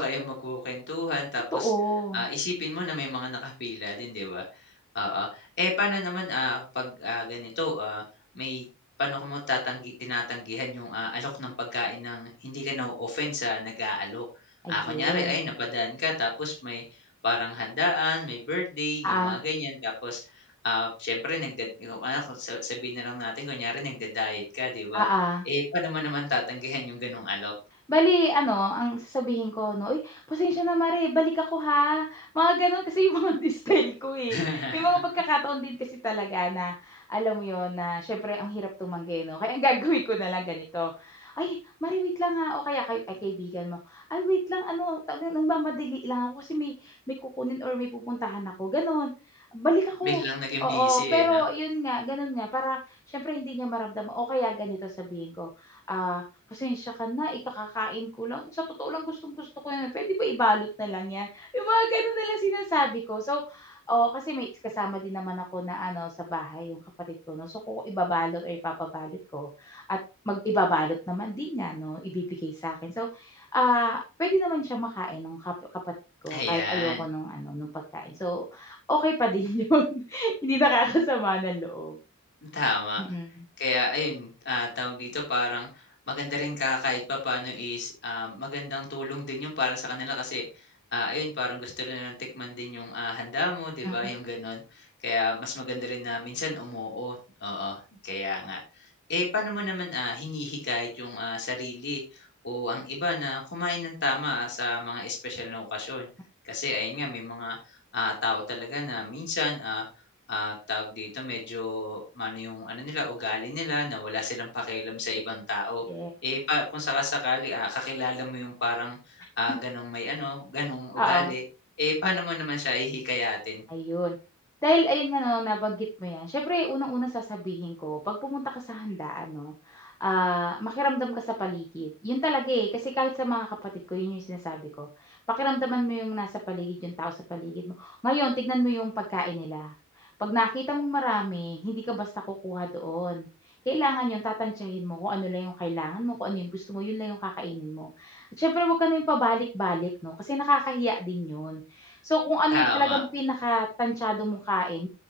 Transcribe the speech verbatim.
Kayo magkukuwentuhan tapos, Totoo. ah, isipin mo na may mga nakapila din, 'di ba? Oo. Eh, paano naman, ah, 'pag, ah, ganito, ah, may paano mo tatanggi tinatanggihan yung, ah, alok ng pagkain ng hindi ka na-o-offend sa nag-aalok? Ah, kunyari Ayun. ayun napadaan ka tapos may parang handaan, may birthday, yung mga Ah. ganyan tapos, ah, siyempre nagda yung ano sa sabihin na lang natin kunyari nagda-diet ka, 'di ba? Oo. Eh, paano mo naman tatanggihan yung gano'ng alok? Bale ano, ang sasabihin ko 'no, "Uy, pasensya na mare balik ako ha." Mga gano'n kasi yung mga style ko, eh. May mga pagkakataon din kasi talaga na alam mo 'yun, na siyempre ang hirap tumanggi 'no, kaya ang gagawin ko na lang ganito, "Ay mare wait lang ha." O kaya kay ay kaibigan mo, "Ay wait lang ano, talagang nagmamadali lang ako kasi may may kukunin or may pupuntahan ako." Gano'n. "Balik ako." Biglang naging Oo, busy, eh, 'no? pero 'yun nga, gano'n nga para siyempre hindi niya maramdaman o kaya ganito sabihin ko, ah, "Pasensya ka na, eh, kakakain ko lang. Sa totoo lang gustong-gusto ko 'yan, puwede ba ibalot na lang 'yan?" Yung mga gano'n na lang sinasabi ko. So, oo, kasi may kasama din naman ako na ano, sa bahay, yung kapatid ko 'no. So, kung ibabalot or ipapabalot ko at mag ibabalot naman din niya 'no, ibibigay sa'kin. So, ah, puwede naman siya makain nung kapa kapatid ko kahit ayoko Ayan. nung ano, nung pagkain. So, okey pa din 'yun, hindi nakakasama ng loob. Tama. Mm. Kaya ayun, ah, tawag dito, parang maganda rin ka kahit papaano is, ah, magandang tulong din 'yun para sa kanila kasi, ah, ayun parang gusto nilang tikman din yung, ah, handa mo, 'di ba, Mm. yung gano'n. Kaya mas maganda rin na minsan umoo, oo, kaya nga. Eh, paano mo naman, ah, hinihikayat yung, ah, sarili o ang iba na kumain ng tama sa mga espesyal na okasyon? Kasi ayun nga may mga, ah, tao talaga na minsan, ah, ah, tawag dito, medyo mano yung ano nila, ugali nila na wala silang pakialam sa ibang tao. Ye Eh, pa kung saka-sakali, ah, kakilala mo yung parang, ah, gano'ng may ano, gano'ng Oo. ugali, eh, paano mo naman siya hihikayatin? Ayun. Dahil ayun nga 'no, nabanggit mo 'yan, siyempre unang-una sasabihin ko 'pag pumunta ka sa handaan 'no, ah, makiramdam ka sa paligid. 'Yun talaga, eh, kasi kahit sa mga kapatid ko 'yun yung sinasabi ko. Pakiramdaman mo yung nasa paligid, yung tao sa paligid mo. Ngayon tignan mo yung pagkain nila. 'Pag nakita mong marami, hindi ka basta kukuha doon. Kailangan 'yun tatantyahin mo kung ano lang yung kailangan mo, kung ano yung gusto mo, 'yun lang yung kakainin mo. At siyempre huwag ka na yung pabalik-balik 'no, kasi nakakahiya din 'yun. So, kung ano yung Tama. talagang pinakatantsado mong kain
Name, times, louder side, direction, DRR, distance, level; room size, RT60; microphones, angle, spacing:
voice 1, 0.0-1.7 2.1-8.0 8.3-8.7 9.0-14.2 14.7-25.0 25.5-27.5 34.3-34.9 50.0-51.4 76.3-77.1 82.4-83.0 83.6-90.5 90.9-106.1 106.4-109.8 110.3-115.8 116.2-121.4 121.8-123.6 152.5-153.0, left 3 dB, 50° left, 0 dB, 3.9 m, -31 dB
voice 2, 1.5-2.2 14.6-15.3 19.0-19.4 24.9-25.4 27.9-50.2 50.6-56.2 56.5-66.8 67.1-70.0 70.2-75.5 76.2-82.0 83.0-83.3 93.8-93.9 115.9-116.1 119.5-119.6 121.0-121.3 123.7-124.2 124.6-154.9, equal, 15° left, 2 dB, 1.5 m, -28 dB
11.0 x 8.6 x 3.2 m, 0.31 s
head